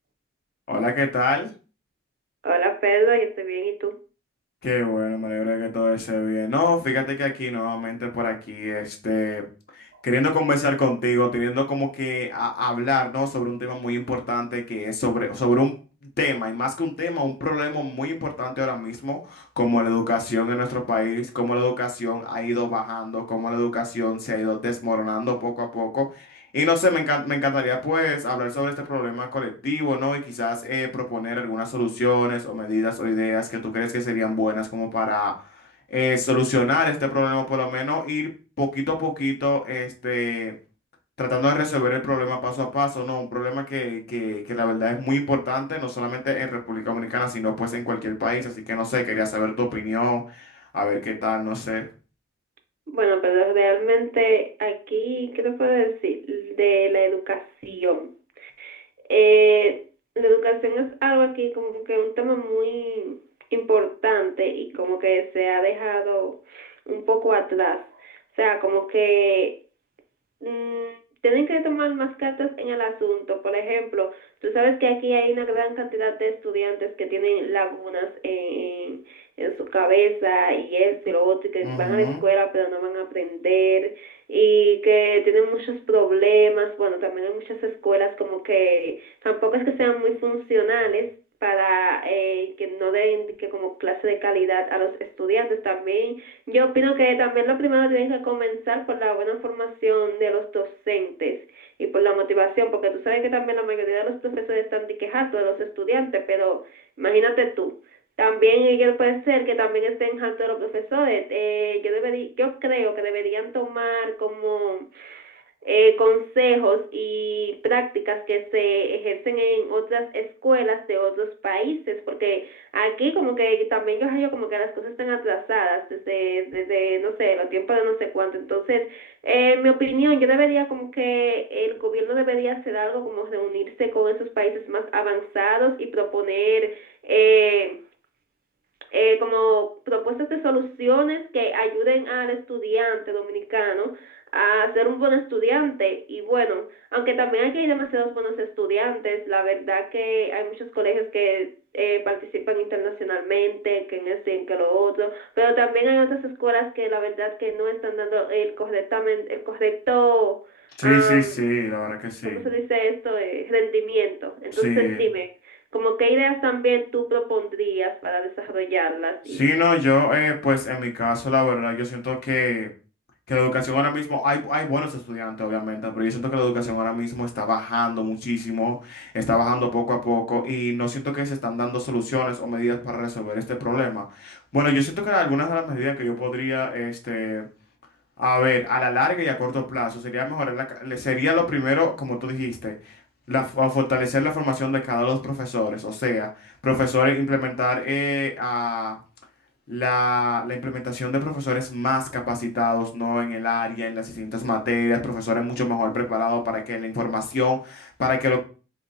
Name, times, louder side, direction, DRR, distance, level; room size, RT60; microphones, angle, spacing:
voice 1, 0.7-1.5 4.6-9.4 9.8-15.7 16.2-35.3 35.9-38.3 38.6-40.5 41.2-51.9 81.6-82.2 160.8-162.4 164.5-165.0 169.3-172.7 173.3-187.5 188.2-193.0 193.3-199.0 199.7-208.4, left 2 dB, 55° left, 3 dB, 0.6 m, -24 dB
voice 2, 2.4-3.9 52.9-58.1 58.4-58.8 59.1-59.7 60.2-63.2 63.5-69.5 70.4-71.0 71.2-74.1 74.4-79.0 79.4-91.1 91.4-94.9 95.2-106.6 107.0-107.7 108.2-115.2 115.6-137.8 138.9-143.9 144.3-146.6 146.9-151.5 151.7-160.4 160.8-161.3 162.2-169.5, right 4 dB, 50° right, 8 dB, 0.5 m, -22 dB
3.8 x 2.8 x 2.6 m, 0.34 s
head